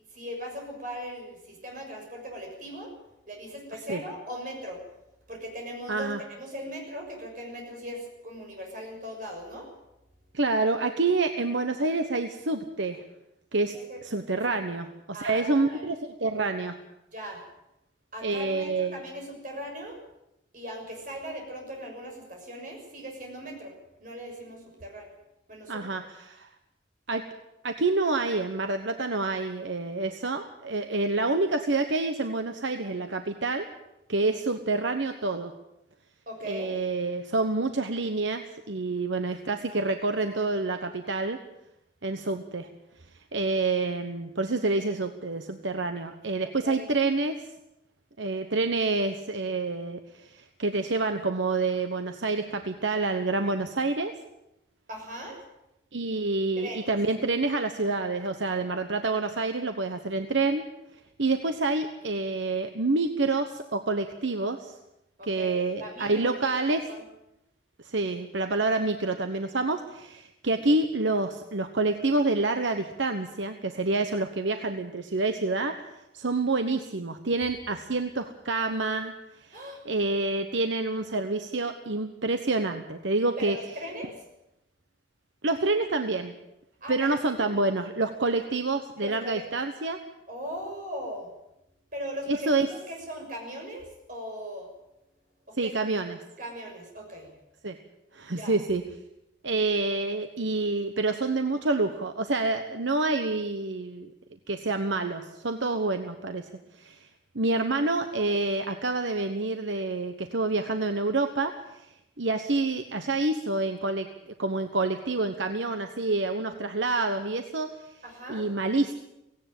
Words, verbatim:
Si vas a ocupar el sistema de transporte colectivo, le dices pecero sí. o metro, porque tenemos, dos, tenemos el metro, que creo que el metro sí es como universal en todos lados, ¿no? Claro, aquí en Buenos Aires hay subte, que es subterráneo, o sea, ah, es un metro subterráneo. Ya, acá eh, el metro también es subterráneo, y aunque salga de pronto en algunas estaciones, sigue siendo metro, no le decimos subterráneo. Bueno, ajá. Aquí no hay, en Mar del Plata no hay eh, eso. Eh, eh, la única ciudad que hay es en Buenos Aires, en la capital, que es subterráneo todo. Okay. Eh, son muchas líneas y bueno, es casi que recorren toda la capital en subte. Eh, por eso se le dice subte, subterráneo. Eh, después hay trenes, eh, trenes eh, que te llevan como de Buenos Aires capital al Gran Buenos Aires. Ajá. Y, y también trenes a las ciudades, o sea, de Mar del Plata a Buenos Aires lo puedes hacer en tren. Y después hay eh, micros o colectivos, que okay, hay locales, sí, la palabra micro también usamos, que aquí los, los colectivos de larga distancia, que sería eso, los que viajan de entre ciudad y ciudad, son buenísimos, tienen asientos cama, eh, tienen un servicio impresionante. Te digo que... ¿Los trenes? Los trenes también, ah, pero no son tan buenos. Los colectivos de larga distancia... Oh, pero los eso colectivos es... ¿qué son? ¿Camiones o...? o sí, camiones. Camiones, ok. Sí, ya. sí, sí. Eh, y, pero son de mucho lujo. O sea, no hay que sean malos, son todos buenos, parece. Mi hermano eh, acaba de venir de... que estuvo viajando en Europa... Y allí, allá hizo en colect, como en colectivo, en camión, así, algunos traslados y eso, ajá. y malísimo.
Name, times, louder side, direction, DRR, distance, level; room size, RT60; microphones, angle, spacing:
voice 1, 0.1-2.9 3.3-4.8 5.3-9.7 13.9-14.0 14.3-14.4 15.1-15.9 17.1-17.4 18.1-20.0 20.5-23.7 24.0-25.1 25.5-25.9 36.3-36.7 46.6-46.9 54.9-55.4 56.6-56.9 65.2-66.3 66.5-66.6 66.9-67.0 79.5-79.8 83.4-84.2 86.8-87.1 87.4-87.5 89.0-89.4 90.3-91.3 91.9-94.7 95.5-95.7 96.4-97.3 98.4-98.5 118.0-118.5, equal, 45° right, 0 dB, 6.6 m, -39 dB
voice 2, 5.9-6.2 10.3-13.0 13.5-13.8 14.0-16.8 18.2-19.0 25.7-26.5 27.1-27.3 27.6-33.7 34.1-35.5 36.4-41.4 42.0-42.7 43.3-47.4 48.2-54.1 55.9-60.6 61.2-64.7 65.3-66.8 67.8-75.8 76.1-79.1 79.4-83.6 85.4-86.3 86.9-90.0 92.3-92.7 95.6-96.2 97.6-97.8 98.1-98.8 99.4-104.1 104.5-106.5 106.7-107.1 107.3-111.9 112.2-114.1 114.4-117.9 118.3-118.9, right 3 dB, 70° right, 7 dB, 1.2 m, -28 dB
17.5 x 17.5 x 9.0 m, 0.87 s
head